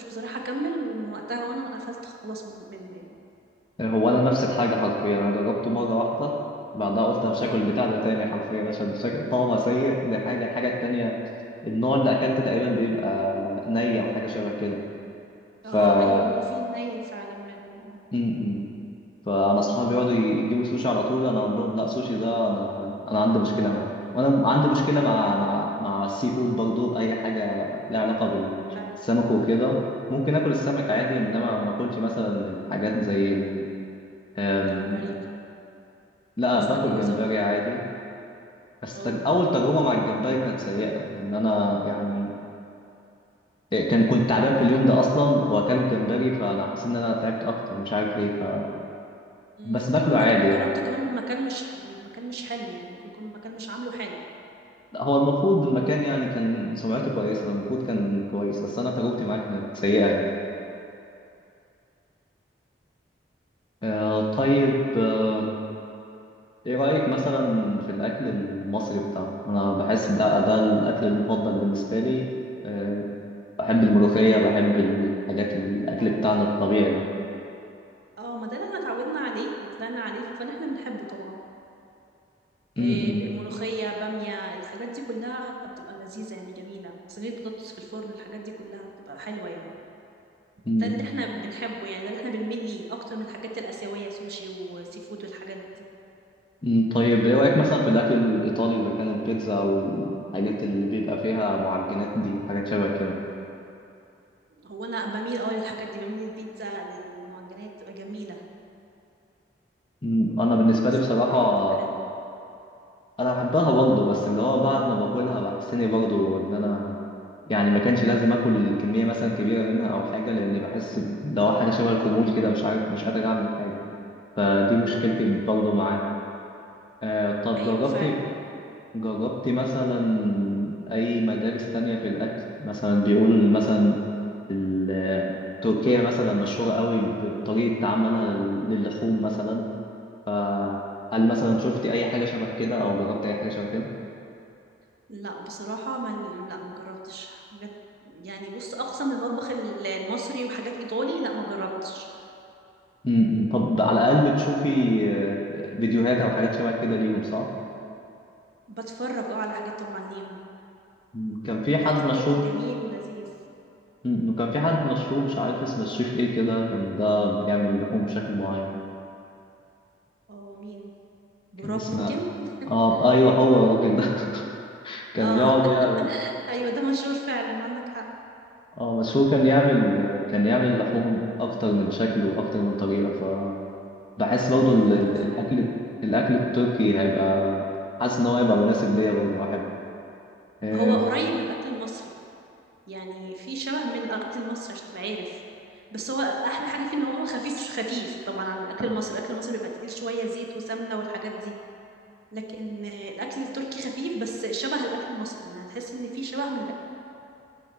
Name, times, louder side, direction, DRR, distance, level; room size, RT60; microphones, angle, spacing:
voice 1, 0.0-3.1 7.4-7.7 15.6-18.0 19.7-20.1 28.7-29.1 30.9-31.2 34.6-35.2 36.5-36.6 36.9-37.4 38.9-39.3 44.5-44.8 46.4-46.8 49.6-54.2 75.9-76.1 78.2-81.4 82.8-89.8 90.8-95.6 104.6-108.4 111.0-111.5 111.8-111.9 124.8-125.3 127.6-128.2 145.1-147.7 148.1-152.1 158.7-160.4 161.8-163.3 170.3-170.9 171.5-172.7 175.2-175.5 176.1-178.1 184.6-185.5 190.7-192.0 192.9-195.4 195.9-201.5 202.3-206.7, right 2 dB, 60° right, 2 dB, 0.8 m, -32 dB
voice 2, 3.8-6.3 6.7-11.1 11.6-14.8 15.7-16.3 18.1-18.6 19.3-23.9 24.1-28.6 29.1-29.8 30.1-33.7 34.4-35.0 36.4-37.8 38.8-42.3 43.7-48.7 49.6-50.7 54.9-60.3 63.8-65.6 66.6-72.3 72.6-73.1 73.6-77.1 82.8-83.2 90.6-91.0 96.6-103.1 110.0-111.8 113.2-117.0 117.5-123.8 124.4-126.1 127.0-128.2 128.9-132.3 132.6-134.0 134.5-135.3 135.6-139.6 140.3-140.8 141.1-143.9 153.0-157.5 161.1-162.4 164.0-168.7 171.6-172.1 172.7-174.4 174.8-176.1 178.8-183.6 184.2-185.7 186.0-187.6 188.0-189.6 190.6-191.0, left 1 dB, 30° left, 1 dB, 0.7 m, -23 dB
7.0 x 6.1 x 5.2 m, 2.7 s
head